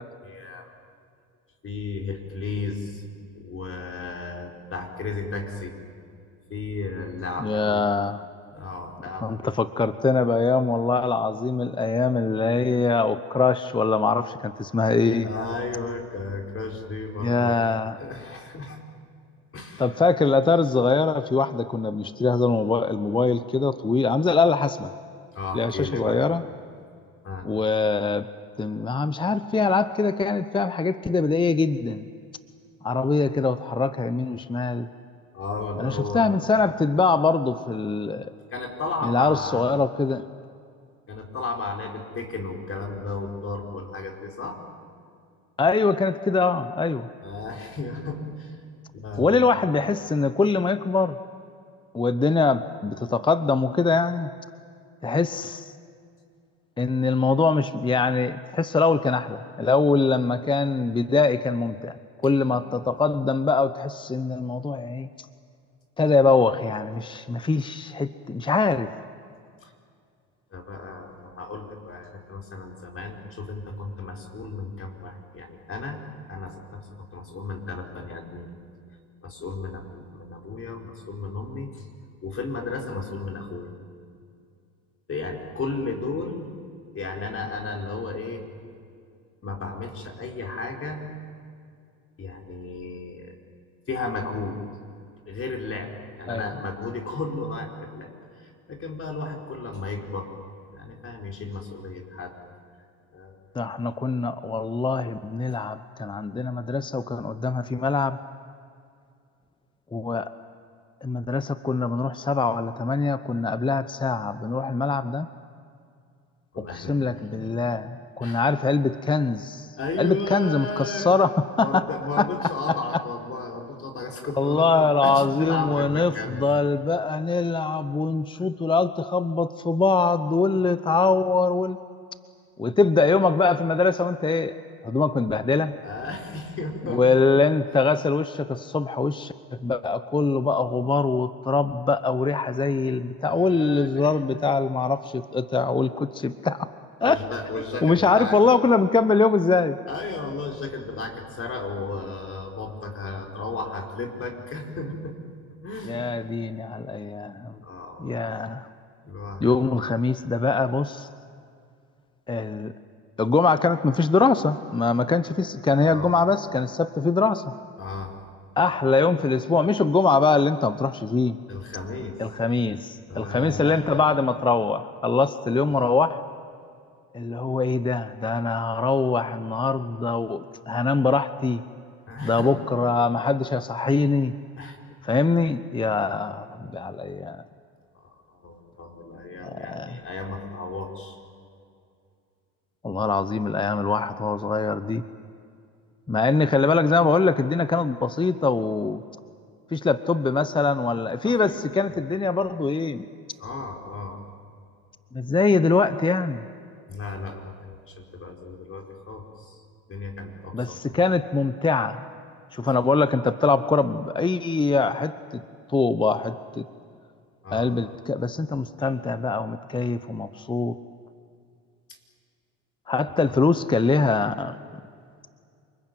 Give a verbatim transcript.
في هيركليز، وبتاع كريزي تاكسي، في اللعبة. يا اه لعبة انت كده. فكرتنا بايام، والله العظيم الايام اللي هي او كراش ولا معرفش كانت اسمها ايه. ايوه ك- كراش دي برضه. يا طب فاكر الاتار الصغيره؟ في واحده كنا بنشتريها زي الموبايل, الموبايل كده طويل عامل زي الاله الحاسبه، اه ليها احكي شاشه لي بقى. صغيره، اه و مش عارف فيها العاب كده، كانت فيها حاجات كده بدائيه جدا، عربيه كده وتحركها يمين وشمال. اه ده انا هو. شفتها من سنه بتتباع برضه في ال... كانت من طالعة العيال مع الصغيره وكده. كانت طالعة مع لعبة تيكن والكلام ده والضرب والحاجات دي صح؟ ايوه كانت كده، اه ايوه. ايوه. لا وليه لا. الواحد بيحس ان كل ما يكبر والدنيا بتتقدم وكده يعني، تحس ان الموضوع مش يعني، تحس الاول كان احلى، الاول لما كان بدائي كان ممتع، كل ما تتقدم بقى وتحس ان الموضوع يعني ابتدى يبوخ، يعني مش مفيش حته مش عارف. ده بقى هقول لك بقى، يعني انت مثلا زمان شوف انت كنت مسؤول من كام واحد. يعني انا انا ذات نفسي كنت مسؤول من ثلاث بني ادمين. مسؤول من أبو من ابويا، ومسؤول من امي، وفي المدرسه مسؤول من اخويا. يعني كل دول. يعني انا انا اللي هو ايه، ما بعملش اي حاجه يعني فيها مجهود غير اللعب. يعني انا ايوه مجهودي كله رايح في اللعب. لكن بقى الواحد كل ما يكبر يعني فاهم يشيل مسؤوليه حد. ده احنا كنا والله بنلعب، كان عندنا مدرسه وكان قدامها في ملعب، والمدرسه كنا بنروح سبعة ولا تمانية، كنا قبلها بساعه بنروح الملعب ده. احنا اقسم لك بالله كنا عارف علبه كنز، علبه ايوه. كنز متكسره. ما رض- ما رضيتش اقطعك والله، ما رضيتش اقطعك بس كنت بقول والله لك مش العظيم، هنلعب علبة كنز. ونفضل بقى نلعب ونشوط والعيال تخبط في بعض واللي اتعور وال... وتبدأ يومك بقى في المدرسة وانت ايه، هدومك متبهدلة، ايوه. واللي انت غسل وشك الصبح، وشك بقى كله بقى غبار وتراب بقى وريحة زي البتاع، والزرار بتاع اللي معرفش يتقطع والكوتشي بتاعه. والج- والجاكيت ومش عارف بتاعك. والله كنا بنكمل يوم ازاي. ايوه والله الجاكيت بتاعك اتسرق ومامتك هتروح هتلبك. يا ديني على الأيام. اه والله. يا الواحد يوم الخميس ده بقى بص، ال- الجمعة كانت مفيش دراسة، ما ما كانش فيه، كان هي اه الجمعة بس، كان السبت فيه دراسة. اه أحلى يوم في الأسبوع مش الجمعة بقى اللي أنت ما بتروحش فيه، الخميس. الخميس، الخميس اللي أنت بعد ما تروح خلصت اليوم مروح، اللي هو إيه ده ده أنا هروح النهاردة وهنام براحتي، ده بكرة ما حدش هيصحيني، فاهمني يا ربي عليا. والله الأيام يعني أيام ما تتعوضش. والله العظيم الأيام الواحد وهو صغير دي، مع ان خلي بالك زي ما بقول لك الدنيا كانت بسيطه ومفيش لابتوب مثلا ولا ما في، بس في. كانت الدنيا برضو ايه، اه اه. مش زي دلوقتي يعني. لا لا، ما كانتش بتبقى زي دلوقتي خالص، الدنيا كانت أبسط بس من كده. كانت ممتعه. شوف انا بقول لك انت بتلعب كره باي حته طوبه، حته اه. قلب ك... بس انت مستمتع بقى ومتكيف ومبسوط. حتى الفلوس كان لها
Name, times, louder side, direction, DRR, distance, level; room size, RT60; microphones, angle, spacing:
voice 1, 0.2-0.7 1.6-3.0 3.3-5.7 6.5-7.9 8.5-9.5 15.2-17.5 18.0-18.8 19.5-20.0 25.3-26.2 27.2-27.5 35.3-36.3 38.5-39.6 41.1-44.6 47.2-48.6 48.9-49.4 62.5-62.6 69.6-69.7 70.5-76.0 76.3-78.5 79.2-81.9 82.2-83.7 85.1-86.5 86.9-88.4 89.4-91.0 92.2-93.3 93.9-94.6 95.3-98.1 98.4-100.3 100.7-102.3 103.1-103.3 104.1-104.2 116.5-117.5 118.2-118.6 119.8-121.2 121.6-126.4 135.8-137.0 143.2-144.4 147.0-148.4 149.9-155.1 155.6-156.1 157.6-158.4 159.0-159.5 165.7-166.1 167.8-168.1 171.5-172.1 173.1-174.0 175.7-175.9 182.1-182.6 184.6-184.8 187.9-191.2 201.2-201.6 203.4-204.2 206.9-209.6 209.9-211.0 217.4-217.7 218.8-218.9, left 3 dB, 35° left, 2 dB, 5.0 m, -34 dB
voice 2, 7.4-8.2 9.2-15.3 17.2-18.0 19.8-24.9 25.5-26.4 27.4-28.3 28.6-32.0 32.8-34.9 35.8-38.3 39.0-40.2 45.6-47.1 49.2-51.2 51.9-54.3 55.0-55.6 56.8-62.0 62.2-65.1 66.0-68.9 96.3-96.5 103.5-108.2 109.9-110.3 111.0-115.3 116.8-119.7 120.0-121.8 122.2-122.3 124.4-131.8 132.6-134.6 134.8-135.7 136.9-139.3 139.6-146.7 147.0-147.2 147.8-149.8 155.9-157.6 158.0-158.7 159.4-161.1 162.3-162.7 163.2-167.4 168.6-171.4 172.2-176.2 177.1-181.6 182.2-184.3 185.0-187.4 189.4-190.0 192.8-195.0 196.1-199.0 199.7-203.0 205.1-206.4 210.5-212.1 212.5-215.4 215.7-216.7 217.5-220.8 222.9-224.6, left 4 dB, 15° left, 14 dB, 0.9 m, -23 dB
28.5 x 21.0 x 9.4 m, 2.3 s
supercardioid pair, 90°, 37 cm